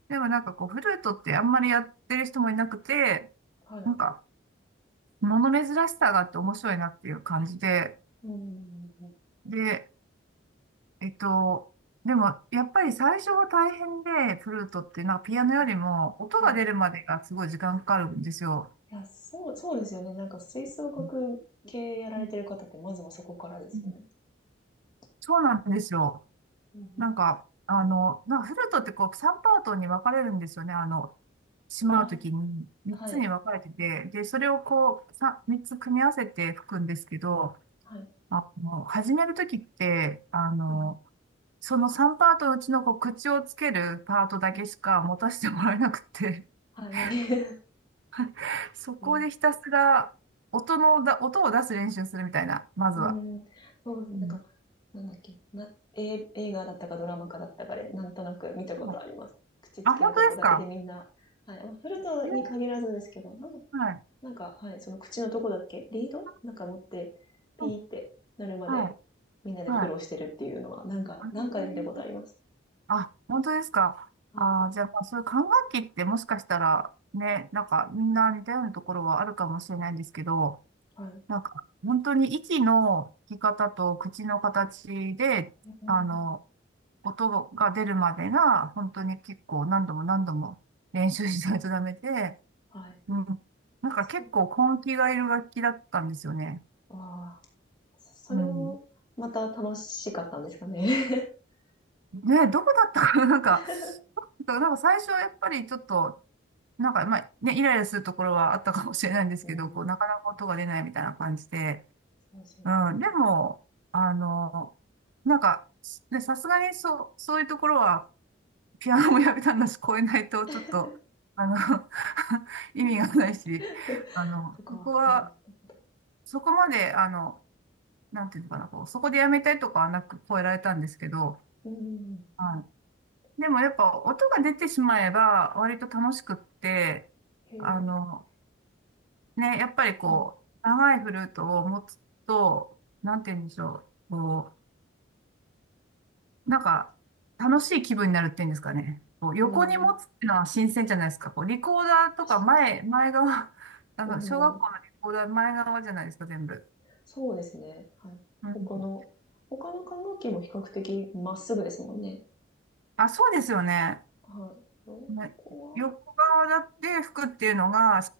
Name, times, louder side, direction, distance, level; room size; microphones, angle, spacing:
voice 1, 0.1-3.3 3.8-4.2 5.2-7.9 9.4-9.8 11.0-11.6 12.0-18.7 21.0-21.1 22.2-22.3 23.7-23.9 25.3-26.2 27.0-27.4 27.7-31.1 31.7-37.5 38.3-41.0 41.6-46.4 46.9-47.1 48.1-50.1 50.5-53.1 54.1-54.4 58.8-58.9 59.8-60.6 62.2-62.4 63.7-64.0 67.6-67.7 68.7-68.9 69.7-69.9 71.2-71.3 71.7-71.9 72.9-74.1 74.4-76.9 77.1-80.6 81.3-81.4 81.8-85.5 85.9-86.4 87.0-90.5 90.9-92.3 93.1-93.4 93.8-96.6 98.3-98.8 102.1-103.6 104.5-106.1 106.8-111.8 112.6-113.5 113.9-114.7 115.2-118.0 118.8-120.9 121.4-125.3 126.3-127.3 128.1-131.4 132.4-132.6 133.4-137.0 137.6-138.2 139.4-140.3 140.6-141.8 142.3-142.6 143.0-143.8 144.1-144.5 146.5-146.9 147.4-150.0 150.2-156.6 158.4-158.7 163.0-164.0 165.1-165.3 165.7-168.1, right 5 dB, 70° right, 0.6 m, -26 dB
voice 2, 8.2-9.1 16.4-16.6 18.9-19.1 19.3-21.4 21.6-24.0 26.7-27.1 31.9-32.2 32.9-33.2 37.9-38.1 40.7-40.9 44.5-44.6 46.8-47.6 49.0-49.2 53.0-54.4 54.9-55.7 55.9-59.3 59.7-61.0 61.5-63.6 64.2-67.1 67.6-68.0 68.4-68.9 69.4-72.2 74.3-74.6 81.0-81.2 85.8-86.2 92.7-93.0 96.9-97.4 98.2-98.8 99.2-101.3 103.5-103.9 109.4-109.9 112.3-112.7 120.5-120.9 123.6-124.3 124.7-125.3 131.6-132.3 137.5-137.9 140.1-140.2 149.4-149.9 154.1-154.6 157.1-158.2 158.7-159.0 159.5-162.2 164.3-164.5 164.9-165.8, left 1 dB, 25° left, 2.5 m, -36 dB
11.5 x 9.1 x 2.8 m
head